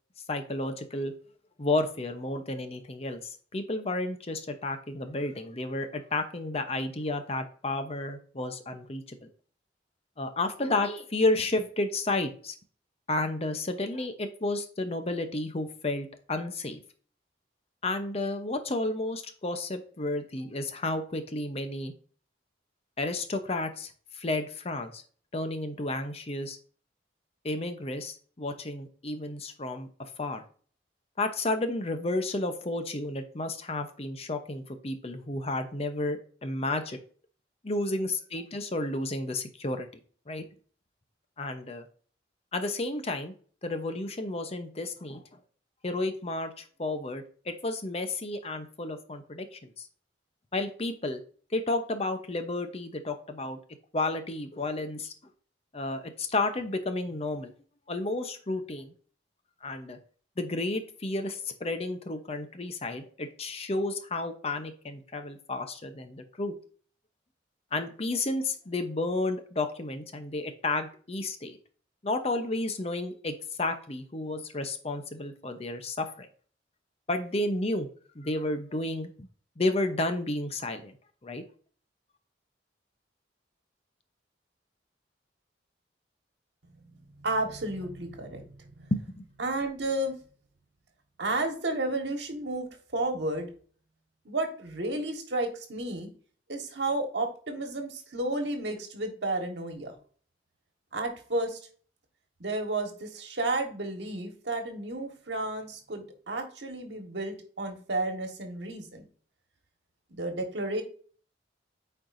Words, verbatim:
psychological warfare more than anything else. People weren't just attacking a building, they were attacking the idea that power was unreachable. Uh, after that, fear shifted sides, and uh, suddenly it was the nobility who felt unsafe. And uh, what's almost gossip worthy is how quickly many aristocrats fled France, turning into anxious immigrants watching events from afar. That sudden reversal of fortune, it must have been shocking for people who had never imagined losing status or losing the security, right? And uh, at the same time, the revolution wasn't this neat, heroic march forward. It was messy and full of contradictions. While people, they talked about liberty, they talked about equality, violence, uh, it started becoming normal, almost routine. And the great fear spreading through countryside, it shows how panic can travel faster than the truth. And peasants, they burned documents and they attacked estate, not always knowing exactly who was responsible for their suffering, but they knew they were doing they were done being silent, right? Absolutely correct. And uh, as the revolution moved forward, what really strikes me is how optimism slowly mixed with paranoia. At first, there was this shared belief that a new France could actually be built on fairness and reason. The, declara-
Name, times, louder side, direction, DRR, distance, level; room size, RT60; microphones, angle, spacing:
voice 1, 0.3-1.1 1.6-9.3 10.2-12.6 13.1-16.8 17.8-21.9 23.0-25.0 25.3-26.6 27.4-30.4 31.2-37.0 37.6-39.9 40.3-40.4 41.4-41.8 42.5-43.3 43.6-45.4 45.8-49.9 50.5-51.2 51.5-53.6 53.9-55.1 55.7-57.5 57.9-58.9 59.6-60.0 60.4-66.5 67.7-71.6 72.0-76.3 77.1-77.9 78.1-79.3 79.6-80.9 81.2-81.4 88.9-89.2, left 2 dB, 35° left, 8 dB, 0.8 m, -32 dB
voice 2, 87.1-88.9 89.4-90.2 91.2-93.5 94.2-96.1 96.5-99.9 100.9-101.6 102.4-109.0 110.1-110.8, right 2 dB, 70° right, 4 dB, 1.5 m, -32 dB
8.8 x 4.5 x 2.6 m, 0.43 s
head